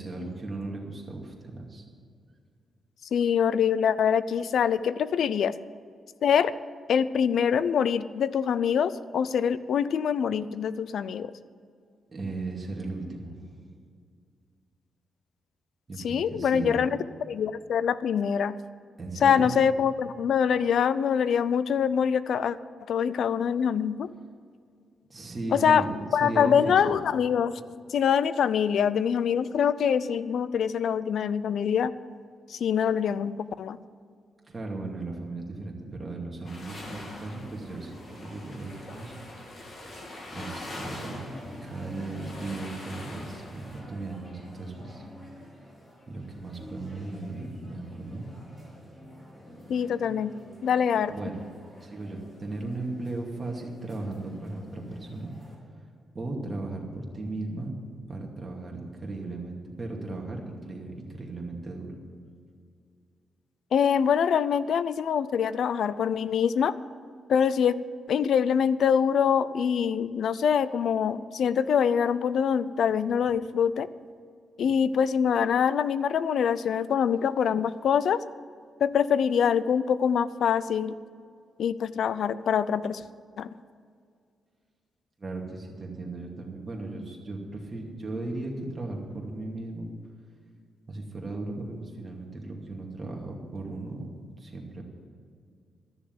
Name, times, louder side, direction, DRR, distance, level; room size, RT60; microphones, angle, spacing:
voice 1, 0.0-1.8 12.1-13.6 15.9-16.8 19.0-19.5 25.1-27.0 34.5-39.1 39.4-39.7 40.3-41.3 41.6-45.0 46.1-48.3 51.1-51.4 51.8-55.3 56.1-57.7 58.1-62.0 85.2-89.9 90.9-94.1 94.4-94.8, right 2 dB, 30° right, -1 dB, 2.5 m, -36 dB
voice 2, 3.1-5.5 6.2-6.5 6.9-11.3 16.0-16.9 17.2-18.6 19.2-22.6 22.9-24.1 25.5-25.8 26.1-27.5 27.9-31.9 32.5-33.8 49.7-50.3 50.6-51.1 63.7-66.7 67.3-67.8 68.1-73.9 74.6-78.2 78.8-80.9 81.6-83.0 83.4-83.5, left 7 dB, 70° left, 16 dB, 0.4 m, -24 dB
sound 1, 36.4-43.8, left 1 dB, 45° left, 2.7 m, -43 dB
sound 2, 37.3-55.6, left 1 dB, 20° left, 4.0 m, -48 dB
13.0 x 6.9 x 9.4 m, 2.2 s
cardioid pair, 105°, 0 cm